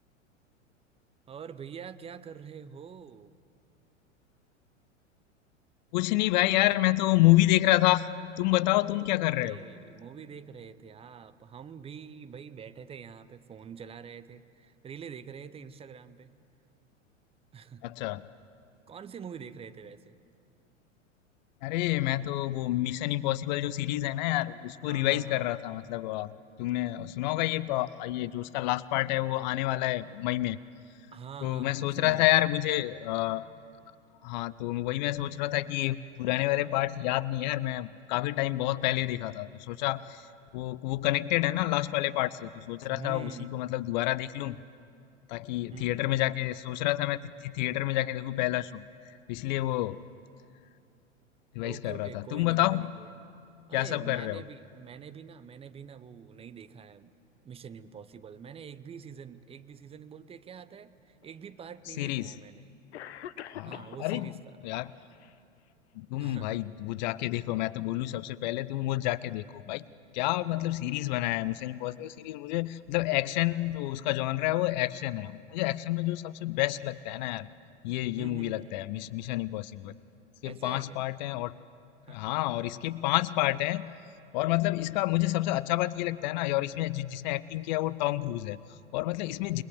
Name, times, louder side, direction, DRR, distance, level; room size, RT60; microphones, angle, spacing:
voice 1, 1.3-3.3 8.8-16.3 17.5-17.9 18.9-20.2 24.8-25.6 31.1-32.5 42.9-43.6 45.7-46.1 51.6-53.1 53.7-57.1 57.4-62.7 63.6-64.6 66.2-66.6 78.2-78.8 80.4-81.0 82.1-82.2, right 7 dB, 15° right, 13 dB, 0.8 m, -45 dB
voice 2, 5.9-8.1 8.4-9.6 17.8-18.2 21.6-26.3 26.6-30.6 31.4-33.5 34.2-40.3 40.5-44.6 45.3-50.0 51.5-52.9 53.7-54.4 62.0-62.3 63.5-64.3 64.6-64.9 66.0-69.8 70.1-77.5 77.8-79.9 80.4-81.6 82.1-83.9 84.3-89.6, left 16 dB, 35° left, 19 dB, 0.6 m, -29 dB
Cough, 61.2-61.3 62.3-62.4 62.9-64.4 64.7-65.3, left 11 dB, 60° left, 0.9 m, -44 dB
29.0 x 21.0 x 7.7 m, 2.4 s
figure-of-eight pair, 90°, 38 cm